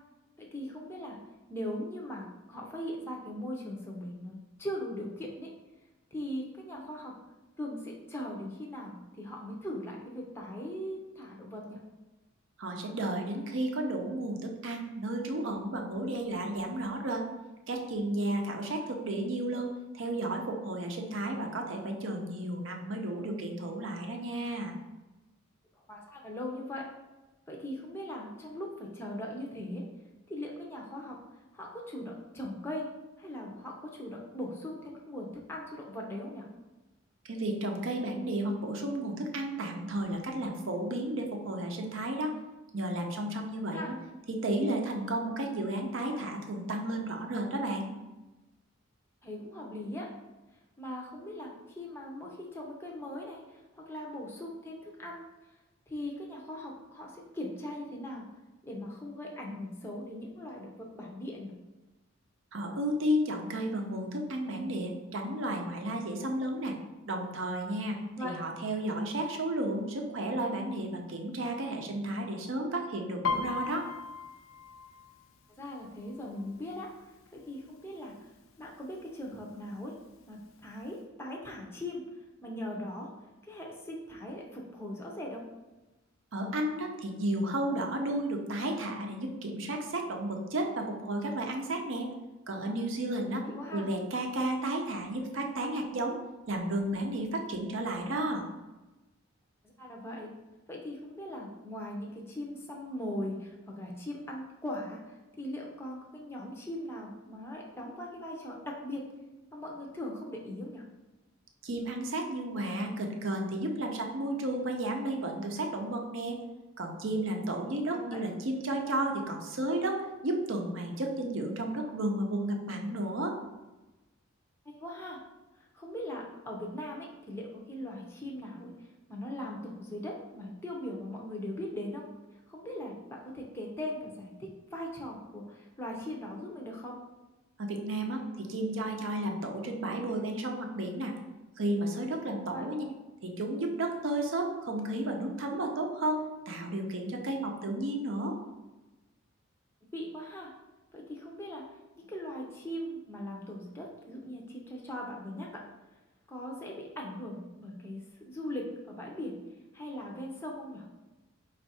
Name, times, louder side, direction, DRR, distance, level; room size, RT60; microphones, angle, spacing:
voice 1, 0.4-1.2 1.5-5.5 6.1-7.1 7.6-11.8 25.7-26.8 27.5-29.9 30.3-31.2 31.5-32.9 33.2-36.5 43.7-43.9 49.2-50.1 50.8-55.3 55.9-58.2 58.6-61.5 68.1-68.3 75.6-78.1 78.6-79.9 80.3-82.0 82.4-83.1 83.4-85.4 93.4-93.9 99.8-100.3 100.7-109.0 109.5-110.8 117.9-118.2 124.7-125.2 125.7-132.0 132.5-137.0 142.5-142.6 149.9-150.5 150.9-151.6 152.0-155.6 156.3-159.3 159.7-160.8, left 1 dB, 10° left, -1 dB, 0.6 m, -40 dB
voice 2, 12.6-17.2 17.7-24.8 37.2-42.3 42.7-43.9 44.3-47.9 62.5-66.8 67.1-73.8 86.3-92.1 92.5-93.5 93.7-96.2 96.5-98.5 111.6-116.4 116.8-123.4 137.6-141.1 141.6-142.8 143.2-148.4, right 1 dB, 65° right, 2 dB, 0.6 m, -33 dB
Piano, 73.2-76.9 77.2-77.7 78.0-78.6 79.2-79.3 79.6-80.6 81.0-81.1, left 5 dB, 75° left, 0.4 m, -37 dB
4.4 x 2.5 x 4.1 m, 1.1 s
head